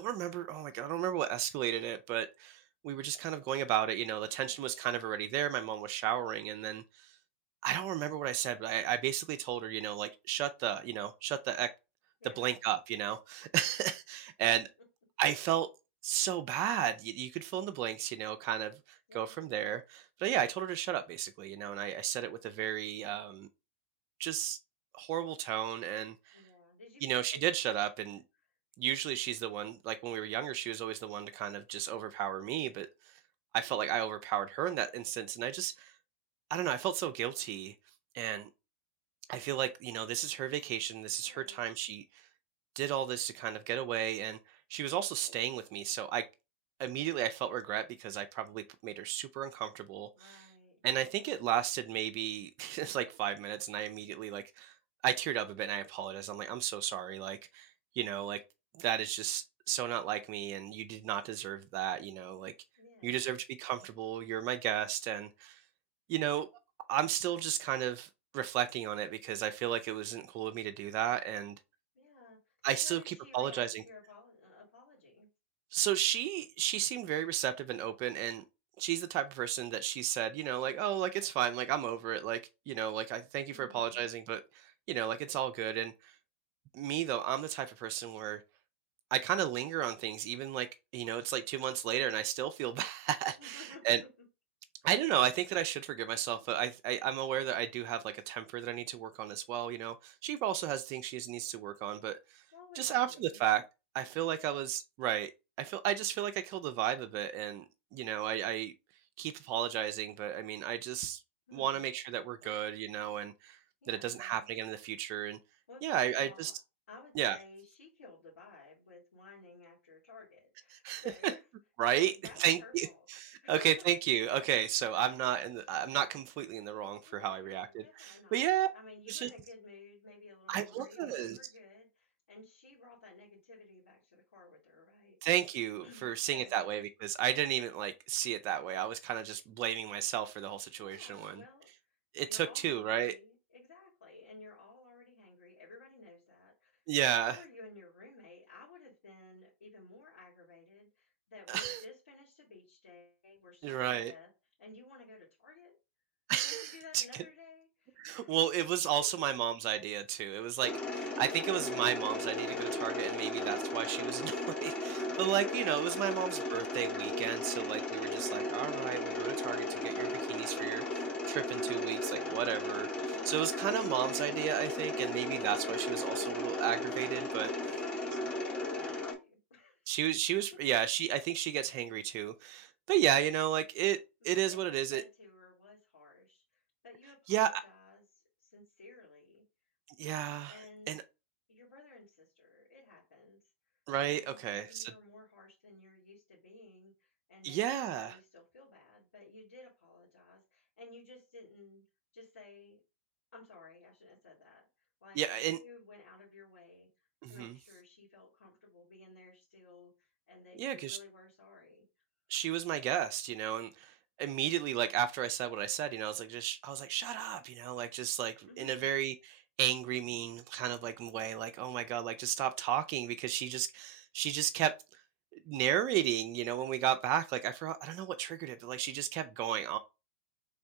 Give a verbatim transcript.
I don't remember. Oh my god, I don't remember what escalated it, but we were just kind of going about it. You know, the tension was kind of already there. My mom was showering, and then I don't remember what I said, but I, I basically told her, you know, like shut the, you know, shut the ec- the blink up, you know, and I felt so bad. You, you could fill in the blanks, you know, kind of go from there. But yeah, I told her to shut up, basically, you know, and I, I said it with a very um, just horrible tone, and you know, she did shut up, and usually she's the one. Like when we were younger, she was always the one to kind of just overpower me, but I felt like I overpowered her in that instance, and I just I don't know, I felt so guilty, and I feel like, you know, this is her vacation, this is her Right. time, she did all this to kind of get away, and she was also staying with me, so I immediately I felt regret because I probably p made her super uncomfortable, Right. and I think it lasted maybe it's like five minutes, and I immediately, like I teared up a bit and I apologized. I'm like, "I'm so sorry, like, you know, like, that is just so not like me, and you did not deserve that, you know, like, you Yeah. deserve to be comfortable, you're my guest," and you know, I'm still just kind of reflecting on it because I feel like it wasn't cool of me to do that, and Yeah. I So how still did keep she react to apologizing. your apol uh, apology? So she she seemed very receptive and open, and she's the type of person that she said, you know, like, "Oh, like it's fine, like I'm over it, like, you know, like I thank you for Mhm. apologizing, but you know, like it's all good." And me though, I'm the type of person where I kind of linger on things, even like, you know, it's like two months later and I still feel bad. And I don't know. I think that I should forgive myself, but I, I I'm aware that I do have like a temper that I need to work on as well. You know, she also has things she needs to work on, but Well, it just after the happens. fact, I feel like I was right. I feel I just feel like I killed the vibe a bit, and you know, I I keep apologizing, but I mean, I just want to make sure that we're good, you know, and that it doesn't Yeah. happen again in the future. And Well, yeah, I, first of I all, just I would yeah, say she killed the vibe with whining after Target. So right. that was Thank her you. fault. Okay, thank you. Okay, so I'm not in the I'm not completely in the wrong for how I Yeah, reacted. yeah, But no. yeah, I mean, you it's were in just a good mood, maybe a little I angry, but you were was. good. And she brought that negativity back to the car with her, right? Thank you for seeing it that So, way because I didn't even, like, see it that way. I was kinda just blaming myself for the whole situation yeah, when well, it you're took all two, right? hangry. Exactly. And you're all already hangry. Everybody knows that. So if I Yeah. were you and your roommate, I would have been even more aggravated that we just finished a beach day, we're You're starving to right. death, and you want to go to Target? Can't you do that To get another day? well, it was also my mom's idea too. It was like I think it was my mom's idea to go to Target, and maybe that's why she was annoyed. But, like, you know, it was my mom's birthday weekend, so, like, we were just like, "Alright, we'll go to Target to get your bikinis for your trip in two weeks," like, whatever. So, it was kinda mom's idea, I think, and maybe that's why she was also a little aggravated, but She was mad at you. she was she was yeah, she I think she gets hangry too. But yeah, you know, like, it it But is what what it you is. It said to her was harsh, but you yeah, apologized sincerely. yeah, And and your brother and sister, it happens. right? And Okay, maybe you so were more harsh than you're used to being, and maybe that's why yeah. you still feel bad, but you did apologize, and you just didn't just say, I'm sorry, I shouldn't have said that. Like, Yeah, and you went out of your way to make mhm. sure she felt comfortable being there still and that Yeah, you 'cause really were sorry. she was my guest, you know, and immediately, like, after I said what I said, you know, I was like, just I was like, "Shut up," you know, like, just, like, in a very angry, mean kind of, like, way, like, "Oh my god, like, just stop talking," because she just she just kept narrating, you know, when we got back, like, I forgot I don't know what triggered it, but, like, she just kept going on,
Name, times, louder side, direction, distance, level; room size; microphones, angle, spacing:
voice 1, 0.0-7.1 7.6-11.7 12.4-14.7 15.2-15.7 16.0-23.5 24.2-24.6 24.9-26.4 27.0-28.2 28.8-32.9 33.5-35.9 36.5-37.7 38.1-38.5 39.3-42.2 42.8-44.4 44.7-46.2 46.8-50.4 50.8-54.7 55.0-57.7 58.0-58.4 58.8-62.5 63.0-65.6 66.1-66.5 66.9-71.5 72.6-73.8 75.7-78.4 78.8-82.4 82.7-86.1 86.7-88.4 89.1-90.7 90.9-94.0 94.8-102.2 102.8-103.6 103.9-105.3 105.6-107.6 107.9-108.7 109.2-111.2 111.5-113.6 113.9-115.4 115.8-116.5 117.2-117.4 120.8-121.0 121.8-122.1 122.4-128.7 129.1-129.3 130.5-131.4 135.2-141.4 142.1-143.1 146.9-147.4 151.5-151.8 153.6-154.1 156.3-157.0 158.0-177.5 179.9-184.0 184.2-185.0 187.3-187.6 190.0-190.6 190.9-191.0 193.9-194.9 197.4-198.2 205.2-205.6 207.2-207.5 210.6-211.0 212.3-224.7 225.5-229.8, right 12 dB, 40° right, 0.4 m, -33 dB
voice 2, 19.1-19.5 26.3-27.0 27.3-27.4 41.2-41.6 50.1-50.8 62.8-63.4 71.9-75.3 83.5-84.1 93.4-94.1 102.5-103.4 111.5-111.9 112.4-112.5 113.5-114.5 115.7-116.5 116.9-121.4 122.0-123.9 124.9-125.3 127.0-135.2 135.8-136.6 140.7-141.7 142.2-154.3 154.6-155.7 156.4-158.3 159.0-159.1 163.3-163.5 177.6-179.9 180.5-180.6 184.2-189.4 190.5-191.0 191.5-193.4 194.0-201.8 202.1-202.8 203.3-204.7 205.0-206.9 207.3-211.9 218.5-218.9, left 3 dB, 90° left, 2.3 m, -55 dB
Mechanisms, 160.6-179.1, left 2 dB, 20° left, 1.2 m, -36 dB
4.2 x 3.5 x 3.5 m
hypercardioid pair, 125°, 7 cm